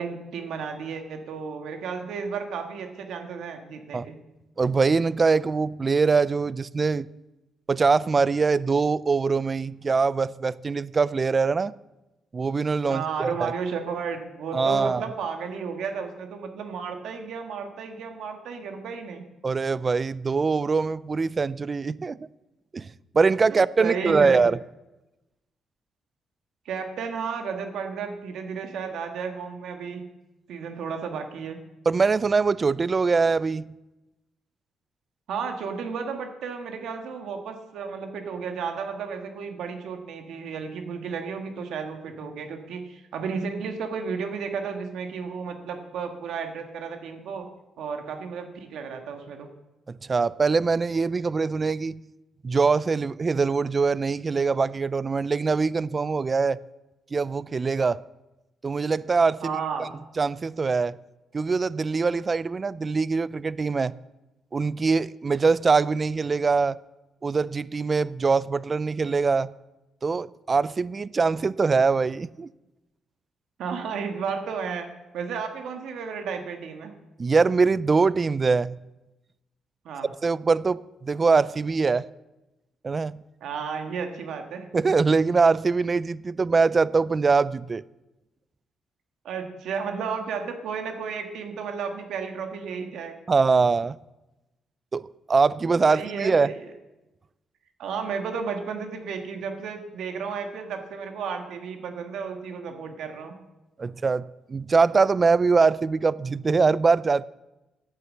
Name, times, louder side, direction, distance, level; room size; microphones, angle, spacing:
voice 1, 0.0-4.2 12.9-19.2 23.5-24.4 26.6-30.0 30.5-31.6 35.3-47.5 47.8-49.5 59.4-59.9 73.6-74.9 75.1-76.9 79.8-80.1 83.4-84.7 89.2-93.1 95.9-96.7 97.8-103.4, right 6 dB, 80° right, 1.5 m, -33 dB
voice 2, 4.6-7.1 7.7-11.7 12.3-13.5 14.5-15.1 19.4-22.2 22.7-22.9 23.1-24.6 31.9-33.6 49.9-52.0 52.4-56.6 57.1-58.0 58.6-59.6 60.2-61.0 61.3-64.0 64.5-66.8 67.2-69.5 70.0-72.5 77.2-78.8 80.2-82.1 82.8-83.2 84.7-87.8 93.3-94.0 94.9-96.5 103.8-107.3, right 4 dB, 30° right, 0.3 m, -23 dB
9.6 x 9.2 x 7.4 m
cardioid pair, 120°, 0 cm